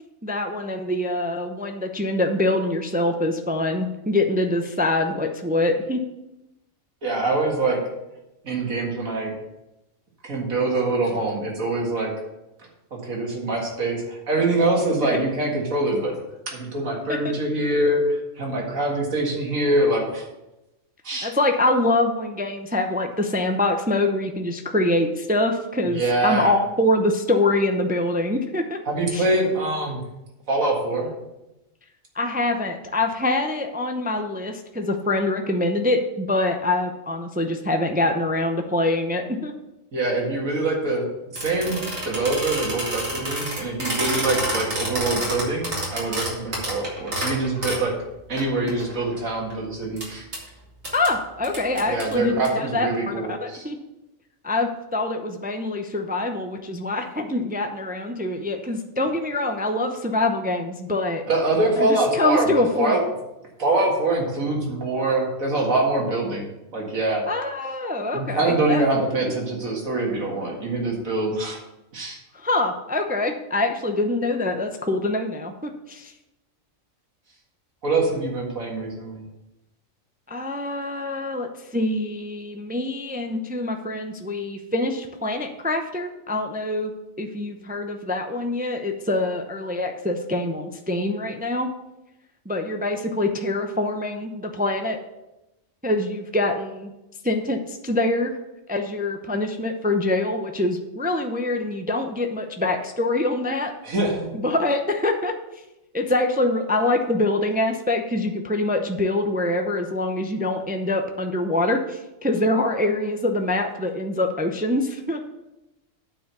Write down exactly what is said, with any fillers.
That one and the, uh, one that you end up building yourself is fun, getting to decide what's what. Yeah, I always like in games when I can build a little home. It's always like, okay, this is my space. Everything else is like you can't control it, but I can put my furniture here, have my crafting station here, like. That's like, I love when games have like the sandbox mode where you can just create stuff because yeah. I'm all for the story and the building. Have you played um, Fallout four? I haven't. I've had it on my list because a friend recommended it, but I honestly just haven't gotten around to playing it. Yeah, if you really like the same developers of both Resident and if you really like like overall building, I would recommend Fallout four. You just build like anywhere, you just build a town, build a city. Oh, okay. I yeah, actually didn't know that really part cool. about it. I thought it was mainly survival, which is why I hadn't gotten around to it yet. Because don't get me wrong, I love survival games, but the other Fallout comes to a point. Fallout four includes more. There's a lot more building. Like yeah. Oh, okay. You kind of don't even have to pay attention to the story if you don't want. You can just build. Huh. Okay. I actually didn't know that. That's cool to know now. What else have you been playing recently? Uh, let's see. Me and two of my friends, we finished Planet Crafter. I don't know if you've heard of that one yet. It's a early access game on Steam right now. But you're basically terraforming the planet because you've gotten sentenced there as your punishment for jail, which is really weird, and you don't get much backstory on that. But it's actually, I like the building aspect because you can pretty much build wherever as long as you don't end up underwater because there are areas of the map that ends up oceans.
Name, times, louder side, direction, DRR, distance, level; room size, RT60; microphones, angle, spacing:
voice 1, 0.2-6.0 17.1-17.3 21.2-28.8 29.1-29.2 32.1-39.5 50.9-53.8 54.4-61.2 61.8-63.0 67.3-68.8 72.3-76.1 80.3-86.9 87.2-91.7 92.5-95.0 95.8-96.9 97.2-98.3 98.7-103.7 104.3-105.3 105.9-115.2, left 2 dB, 15° right, 5 dB, 0.3 m, -24 dB
voice 2, 7.0-7.8 8.4-9.3 10.2-12.1 12.9-16.2 16.5-20.3 21.0-21.3 25.9-26.6 28.9-30.0 30.5-31.1 39.9-47.9 48.3-50.2 51.9-53.7 61.3-62.5 62.8-63.0 63.6-66.5 66.7-67.3 68.1-71.6 71.9-72.2 77.8-79.2 103.8-104.3, right 2 dB, 80° right, -1 dB, 2.3 m, -24 dB
sound 1, 41.4-47.8 48.4-48.5 48.7-49.5 50.0-50.1 50.3-50.4 50.8-51.1 51.4-52.5, right 1 dB, 55° right, 2.7 m, -28 dB
9.1 x 4.7 x 6.8 m, 0.95 s
omnidirectional pair, 1.4 m